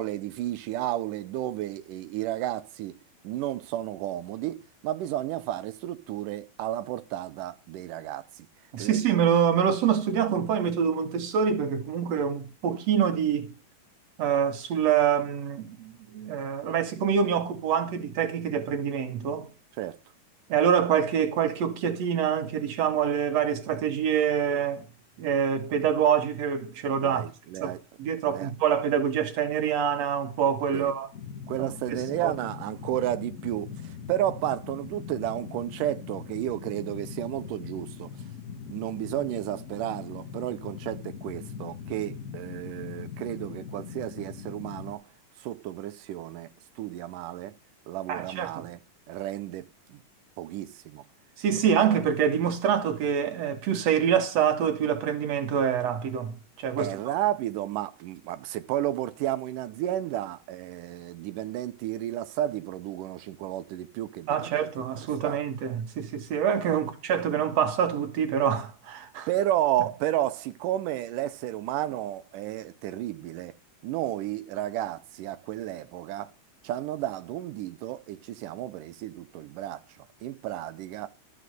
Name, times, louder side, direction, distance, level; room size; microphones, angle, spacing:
voice 1, 0.0-3.0 3.2-8.5 8.8-9.0 19.8-20.0 27.0-27.8 28.3-28.5 30.7-30.9 31.5-38.1 38.7-45.0 45.4-46.5 46.8-47.5 47.9-48.8 49.1-50.0 50.4-51.0 51.6-51.9 56.8-64.7 65.0-65.4 69.3-73.5 73.8-76.3 76.6-79.8 80.2-81.1, right 13 dB, 90° right, 2.4 m, -32 dB
voice 2, 8.7-13.5 14.2-19.5 20.5-24.9 25.2-27.2 27.6-27.7 28.0-31.1 31.6-32.3 48.1-48.5 51.4-56.9 64.3-69.3, right 8 dB, 60° right, 2.5 m, -26 dB
sound 1, 31.1-44.9, left 7 dB, 40° left, 1.3 m, -41 dB
13.5 x 6.4 x 7.8 m
omnidirectional pair, 3.6 m